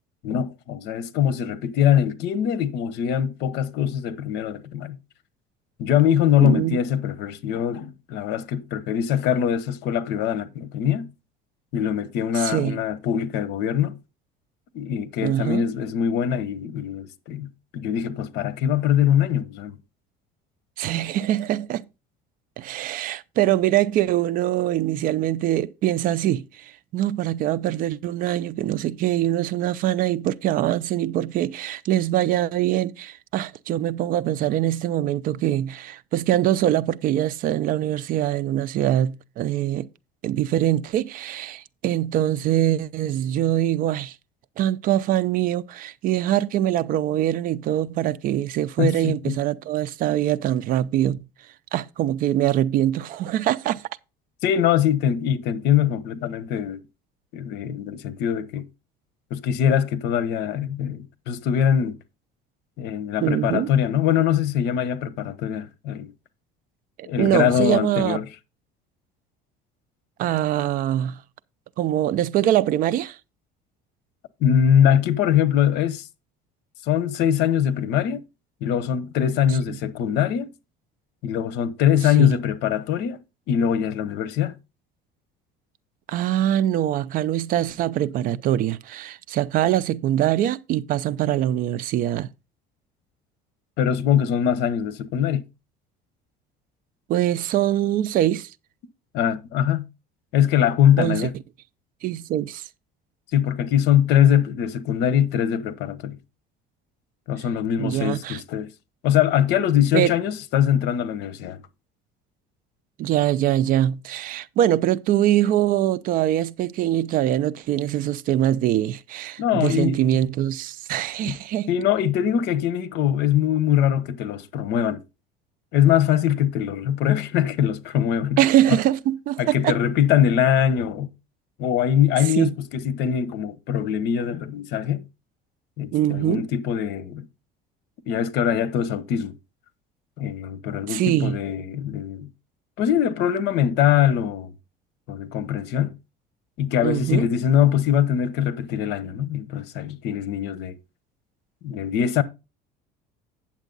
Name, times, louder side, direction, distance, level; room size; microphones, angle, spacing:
voice 1, 0.2-5.0 5.8-11.1 11.7-14.0 14.7-19.8 48.8-49.4 54.4-56.8 57.3-58.7 59.3-62.0 62.8-66.1 67.1-68.3 74.4-76.1 76.9-78.2 78.6-80.5 81.2-83.2 83.5-84.5 93.8-95.5 99.1-99.8 100.3-101.3 103.3-106.2 107.3-108.7 109.0-111.6 119.4-120.2 121.2-121.4 121.7-125.0 125.7-128.4 128.7-128.8 129.4-131.1 131.6-135.0 135.8-137.3 138.1-139.3 140.2-142.3 142.8-144.5 145.1-145.9 146.6-150.8 151.6-152.2, left 9 dB, 65° left, 1.0 m, -22 dB
voice 2, 6.4-6.8 12.4-12.8 15.2-15.6 20.8-21.8 22.6-39.9 40.2-44.2 44.6-51.2 51.7-53.8 63.2-63.7 67.0-68.2 70.2-71.2 71.8-73.2 79.7-79.8 82.2-82.4 86.1-92.3 97.1-98.5 101.0-101.3 102.0-102.7 107.8-108.4 109.9-110.1 113.0-121.7 128.4-129.8 132.3-132.5 135.9-136.5 140.9-141.4 146.8-147.3, right 12 dB, 50° right, 0.5 m, -23 dB
9.0 x 7.3 x 3.9 m
cardioid pair, 150°, 18 cm